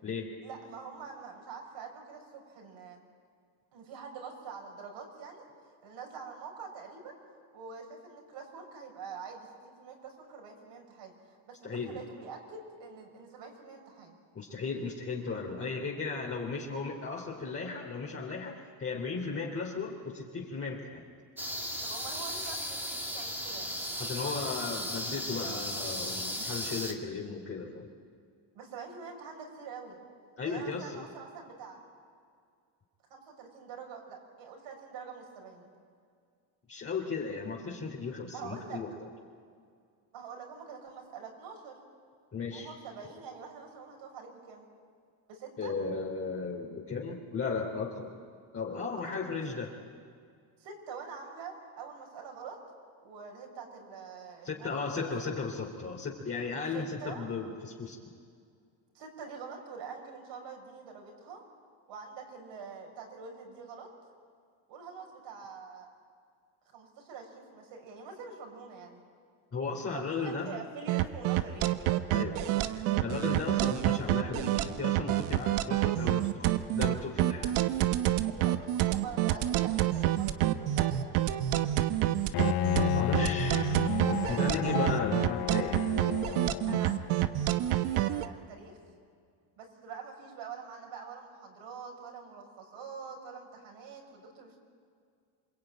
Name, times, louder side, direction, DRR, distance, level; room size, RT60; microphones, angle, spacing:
voice 1, 0.4-3.0 3.7-5.5 5.8-7.2 7.5-14.2 21.8-24.3 28.5-30.0 30.4-31.8 33.1-35.7 38.3-38.8 40.1-41.8 42.5-44.7 45.3-45.7 49.1-49.4 50.6-52.6 53.0-55.3 56.7-57.3 58.9-61.4 61.9-63.9 64.7-65.9 66.7-69.0 69.9-72.6 78.2-82.0 86.7-88.8 89.6-94.6, right 5 dB, 65° right, 2 dB, 6.2 m, -45 dB
voice 2, 11.6-12.0 14.3-21.0 24.0-27.9 30.4-31.1 36.7-38.9 42.3-42.7 45.6-48.1 48.5-49.7 54.4-58.0 69.5-70.5 72.1-72.6 73.0-77.6 82.9-83.7 84.1-85.9, left 4 dB, 25° left, -2 dB, 2.9 m, -36 dB
sound 1, 21.4-26.9, equal, 5° right, 2.2 m, -36 dB
sound 2, 70.9-88.3, right 14 dB, 90° right, 1.2 m, -28 dB
Bowed string instrument, 82.3-87.1, left 16 dB, 50° left, 0.7 m, -32 dB
27.5 x 24.0 x 9.0 m, 2.2 s
cardioid pair, 140°, 48 cm